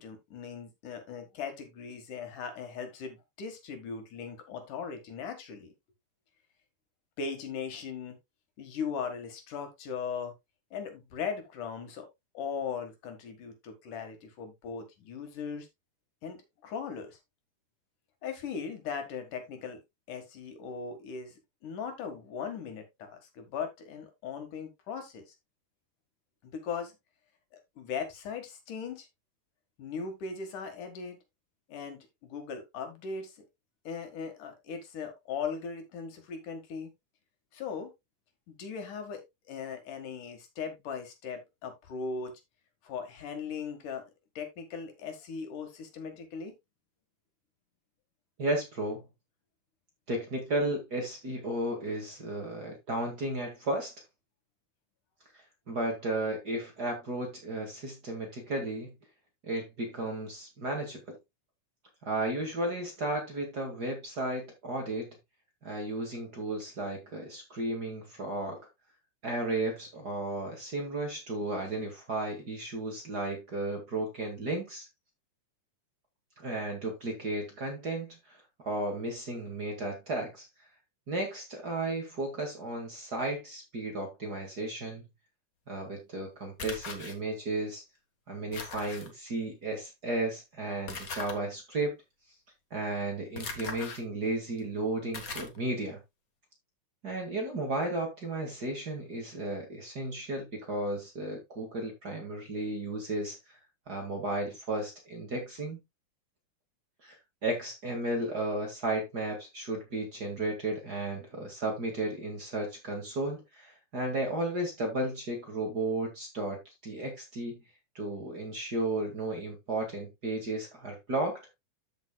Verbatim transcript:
to means uh, uh, categories uh, ha- uh, helps to distribute link authority naturally. Pagination, U R L structure, and breadcrumbs all contribute to clarity for both users and crawlers. I feel that uh, technical S E O is not a one minute task but an ongoing process because websites change, new pages are added, and Google updates uh, uh, uh, its uh, algorithms frequently. So, do you have uh, any step by step approach for handling uh, technical S E O systematically? Yes, bro. Technical S E O is uh, daunting at first, but uh, if approached uh, systematically, it becomes manageable. I usually start with a website audit uh, using tools like uh, Screaming Frog, Ahrefs, or SEMrush to identify issues like uh, broken links and duplicate content or missing meta tags. Next, I focus on site speed optimization uh, with uh, compressing images, uh, minifying C S S and JavaScript, and implementing lazy loading for media. And you know, mobile optimization is uh, essential because uh, Google primarily uses uh, mobile first indexing. X M L uh, sitemaps should be generated and uh, submitted in Search Console. And I always double check robots.txt to ensure no important pages are blocked.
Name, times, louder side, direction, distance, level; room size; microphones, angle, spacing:
voice 1, 0.0-5.7 7.2-8.2 8.6-10.3 10.7-12.1 12.3-15.7 16.2-16.4 16.6-17.2 18.2-19.8 20.1-21.3 21.6-25.2 26.5-26.9 27.5-29.1 29.8-31.2 31.7-33.4 33.8-36.9 37.5-37.9 38.5-39.2 39.5-42.3 42.8-44.0 44.4-46.5, left 6 dB, 70° left, 3.1 m, -38 dB
voice 2, 48.4-49.0 50.1-53.9 55.3-58.9 59.4-61.2 62.0-65.1 65.6-68.6 69.2-74.9 76.4-80.5 81.1-85.0 85.7-87.8 88.3-92.0 92.7-96.0 97.0-103.6 103.9-105.8 107.0-117.6 118.0-121.4, right 2 dB, 35° right, 2.0 m, -34 dB
sound 1, 86.6-87.1 88.5-89.1 90.9-91.4 93.4-94.0 94.6-94.7 95.1-95.6, left 4 dB, 50° left, 1.0 m, -39 dB
13.5 x 6.0 x 2.3 m
omnidirectional pair, 3.8 m